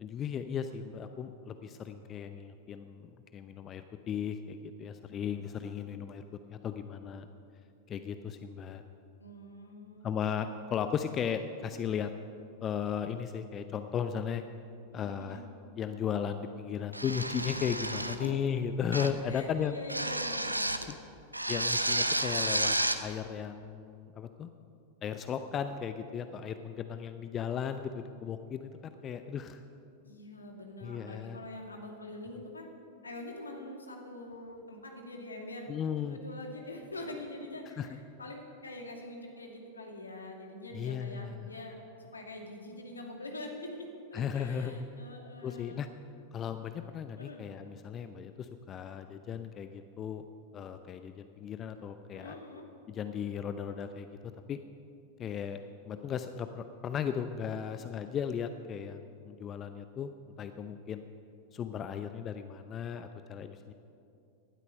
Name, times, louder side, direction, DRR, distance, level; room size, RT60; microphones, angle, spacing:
voice 1, 0.0-6.2 6.5-7.3 7.9-8.8 10.0-12.1 12.6-14.4 14.9-15.4 15.8-19.8 20.9-21.0 21.5-22.7 23.0-24.5 25.0-29.6 30.8-31.4 35.7-36.2 37.8-37.9 40.7-41.5 44.1-44.9 45.4-45.9 46.3-50.2 50.5-52.4 52.9-54.2 54.5-54.6 55.2-55.6 55.8-61.0 61.5-63.7, left 8 dB, 30° left, 9 dB, 0.6 m, -36 dB
voice 2, 9.2-10.3 14.9-15.5 18.0-18.3 18.8-20.8 30.0-32.7 33.0-35.7 36.1-45.9 47.2-47.4 52.1-52.6, left 1 dB, 75° left, 2 dB, 2.3 m, -44 dB
sound 1, 16.9-18.3 18.9-19.2 19.9-20.9 21.3-23.0, right 1 dB, 85° right, 0.8 m, -31 dB
18.5 x 12.5 x 5.5 m, 2.6 s
figure-of-eight pair, 90°, 0 cm